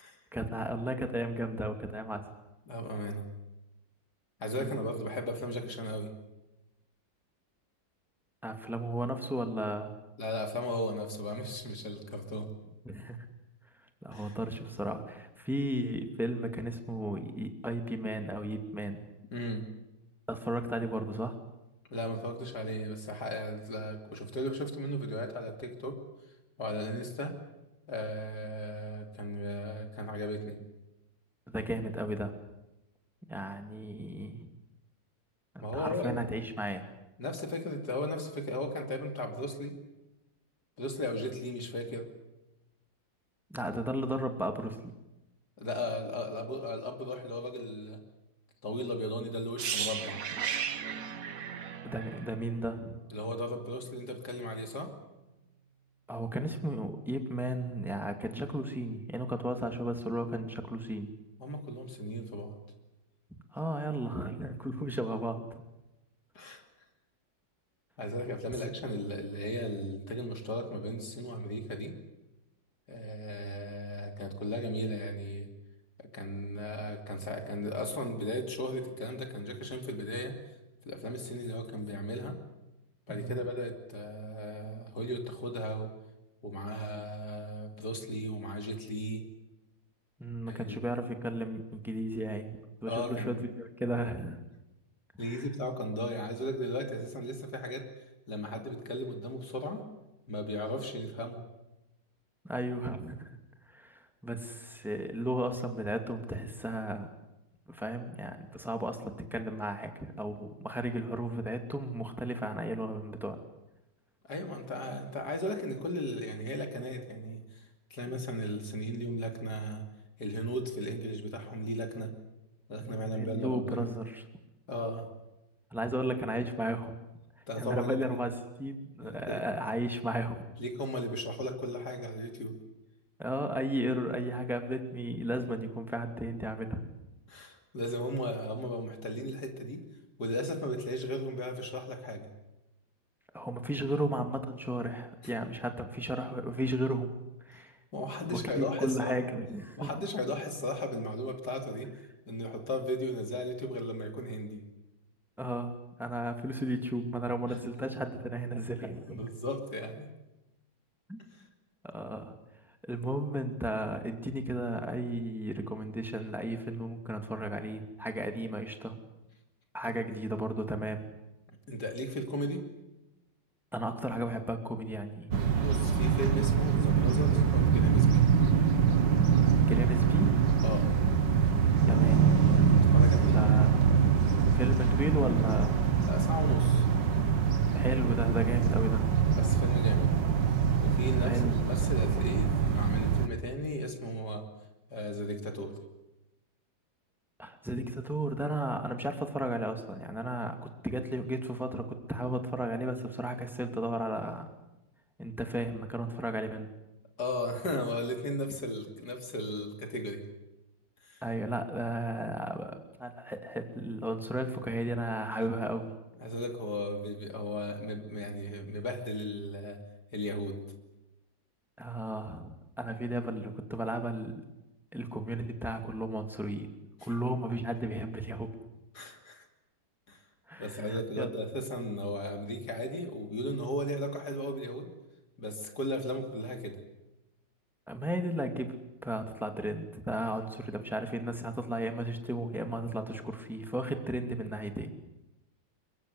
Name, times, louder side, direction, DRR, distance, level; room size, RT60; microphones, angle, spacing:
voice 1, 0.3-2.2 4.6-4.9 8.4-9.9 12.8-13.3 14.0-19.0 20.3-21.4 31.5-32.3 33.3-34.5 35.5-36.8 43.5-44.9 51.8-52.9 56.1-61.1 63.5-65.6 68.6-68.7 83.1-83.4 90.2-94.4 95.3-95.5 102.4-103.4 103.7-107.1 107.7-113.4 118.1-118.2 122.8-124.2 125.7-126.9 127.6-130.4 133.2-136.9 143.3-147.8 148.3-150.0 155.4-155.7 156.0-159.3 161.1-161.2 161.8-162.4 162.9-168.9 169.7-171.1 173.7-175.4 179.6-180.4 181.9-182.3 183.3-183.7 184.5-185.8 187.7-189.0 191.2-191.5 197.4-204.5 205.2-206.7 211.2-215.9 221.8-224.4 224.9-226.7 227.0-228.5 230.5-231.3 237.9-238.7 239.0-244.9, right 1 dB, ahead, 6 dB, 2.5 m, -34 dB
voice 2, 2.7-3.3 4.4-6.1 10.2-12.5 14.1-14.4 19.3-19.7 21.9-26.0 26.6-27.4 27.9-30.6 35.6-36.3 37.2-39.8 40.8-42.1 45.6-48.0 48.6-50.2 53.1-54.9 61.4-62.6 66.3-66.6 68.0-71.9 72.9-75.5 76.0-80.4 80.8-82.4 83.1-85.9 86.4-89.2 90.5-90.8 92.9-93.4 95.2-97.9 98.3-99.8 100.3-101.4 114.2-119.8 120.2-122.1 122.7-123.9 124.7-125.1 127.5-128.2 129.0-129.4 130.6-132.6 137.3-139.8 140.2-142.3 147.5-147.6 147.9-149.1 149.8-151.9 152.3-154.6 159.1-160.1 161.3-161.4 169.9-170.0 171.7-172.7 175.5-178.2 180.6-180.9 182.9-183.4 186.1-186.8 189.3-190.1 190.8-194.5 194.9-195.8 207.2-210.3 211.0-211.2 216.1-219.8 220.1-220.6 227.0-227.1 228.9-229.4 230.1-230.2 230.6-234.9 235.4-236.8, equal, 60° left, 6 dB, 3.3 m, -36 dB
sound 1, 49.6-53.4 53.7-53.9, right 8 dB, 50° right, 1.4 m, -36 dB
sound 2, 175.3-193.3, right 7 dB, 70° right, 2.2 m, -24 dB
23.0 x 22.5 x 8.1 m, 0.97 s
omnidirectional pair, 2.0 m